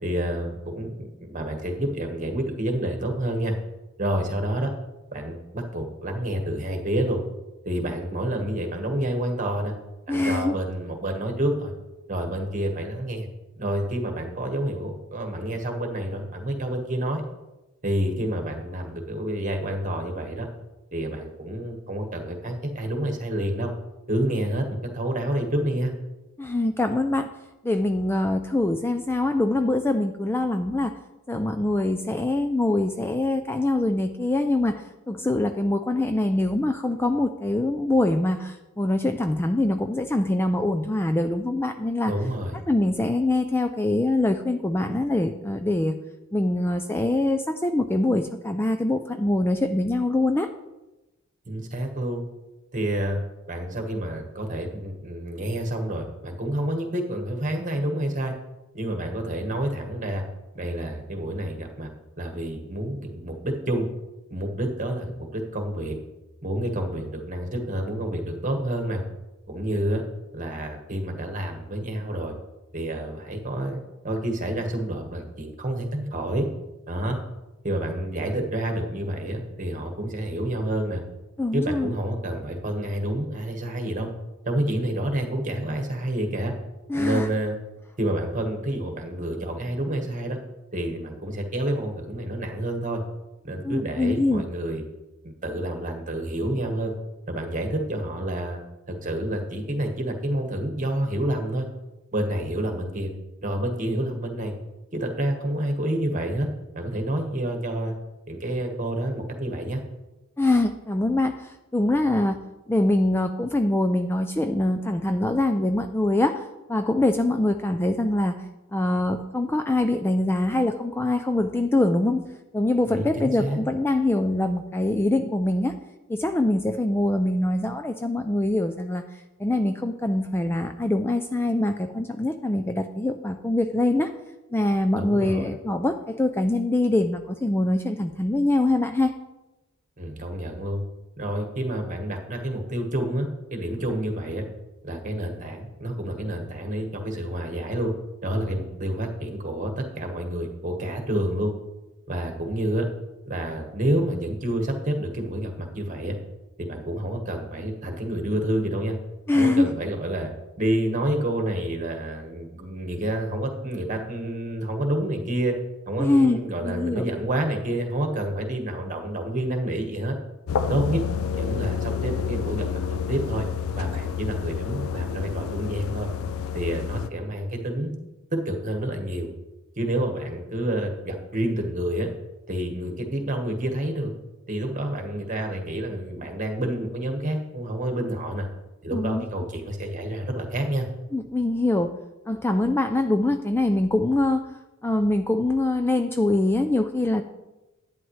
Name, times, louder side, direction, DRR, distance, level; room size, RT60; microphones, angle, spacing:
voice 1, 0.0-3.5 4.0-4.7 5.1-7.2 7.6-9.7 10.1-11.7 12.1-13.3 13.6-17.2 17.8-20.5 20.9-23.7 24.1-24.6 24.9-25.9 42.0-42.6 51.4-52.2 52.7-53.2 53.5-58.3 58.7-60.2 60.5-61.9 62.2-63.9 64.3-66.0 66.4-69.0 69.5-70.0 70.3-72.3 72.7-76.5 76.9-77.2 77.6-81.0 81.5-84.1 84.4-86.5 86.9-87.6 88.0-90.4 90.7-93.0 93.4-94.8 95.2-96.9 97.3-98.6 98.9-101.7 102.1-103.1 103.4-104.5 104.9-106.5 106.7-108.0 108.3-109.8 122.9-123.6 134.9-135.5 140.0-140.8 141.2-144.5 144.8-147.9 148.2-151.5 152.1-152.9 153.3-156.1 156.6-159.0 159.3-160.3 160.6-165.6 165.9-170.2 170.7-171.0 171.3-173.5 173.8-176.1 176.5-178.0 178.3-179.3 179.8-182.1 182.5-184.1 184.5-188.5 188.8-190.9, right 1 dB, 40° right, 4 dB, 1.4 m, -28 dB
voice 2, 10.1-10.5 26.4-27.3 27.6-30.9 31.3-42.1 42.7-45.9 46.3-50.5 81.4-81.9 86.9-87.3 93.6-94.4 110.4-112.4 112.7-116.4 116.7-118.4 118.7-122.2 122.5-125.7 126.1-129.0 129.4-134.1 134.5-139.1 159.3-159.7 166.0-167.1 188.9-189.2 191.1-191.9 192.3-194.5 194.8-197.2, left 2 dB, 10° left, 7 dB, 0.3 m, -24 dB
sound 1, 170.5-177.1, left 7 dB, 80° left, 0.4 m, -29 dB
11.0 x 9.2 x 3.2 m, 1.0 s
head